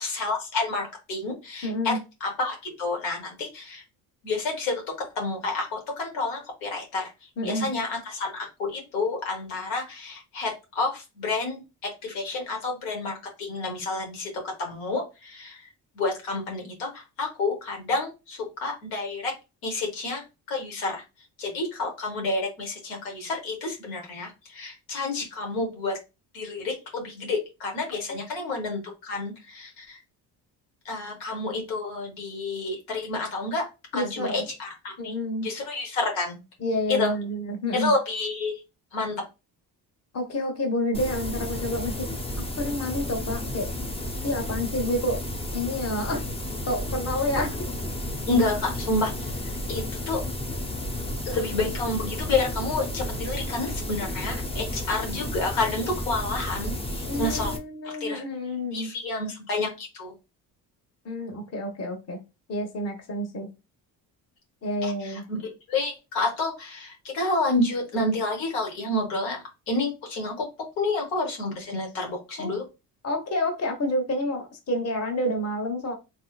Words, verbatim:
sales and marketing mm-hmm. at apa gitu. Nah nanti biasanya di situ tuh ketemu kayak aku tuh kan role-nya copywriter. Mm-hmm. Biasanya atasan aku itu antara head of brand activation atau brand marketing. Nah misalnya di situ ketemu buat company itu, aku kadang suka direct message-nya ke user. Jadi kalau kamu direct message-nya ke user itu sebenarnya chance kamu buat dilirik lebih gede, karena biasanya kan yang menentukan uh, kamu itu diterima atau enggak bukan cuma H R tapi hmm. justru user kan. Iya, itu iya, iya. Itu lebih mantap. Oke oke boleh deh, antara aku coba masih aku sering mami tuh pak kayak iya apaan sih gue kok ini ya tuh kenal ya. Enggak kak, sumpah itu tuh lebih baik kamu begitu biar kamu cepat dilirik, karena sebenarnya H R juga kadang tuh kewalahan hmm. ngesortir hmm. T V yang sebanyak itu. Hmm oke oke oke iya sih, make sense sih. Ya ya ya. By the way kak Atul, kita lanjut nanti lagi kali ya ngobrolnya. Ini kucing aku pup nih, aku harus ngebersihin letterbox-nya dulu. Oke oke aku juga kayaknya mau skincarean deh, udah malam so.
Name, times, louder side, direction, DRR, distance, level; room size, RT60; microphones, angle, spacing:
voice 1, 0.0-3.8 4.2-7.1 7.4-15.7 15.9-19.3 19.6-21.0 21.4-26.0 26.3-30.0 30.8-33.7 33.9-35.1 35.4-36.4 36.9-37.1 37.7-38.6 38.9-39.2 48.3-50.2 51.2-57.5 57.8-58.2 58.7-60.1 64.8-65.4 65.7-72.6, left 3 dB, 85° left, 1 dB, 1.1 m, -29 dB
voice 2, 1.6-2.0 7.4-7.7 28.1-28.2 33.9-34.5 35.0-35.5 36.6-37.9 40.1-42.2 42.6-43.7 44.2-45.2 45.5-46.2 46.7-47.6 57.1-58.9 61.0-62.2 62.5-63.5 64.6-65.3 72.4-72.6 73.0-75.9, left 1 dB, 35° left, 5 dB, 1.1 m, -29 dB
sound 1, 40.9-57.6, left 1 dB, 15° left, 0.6 m, -32 dB
3.2 x 2.8 x 2.4 m, 0.27 s
supercardioid pair, 60°, 44 cm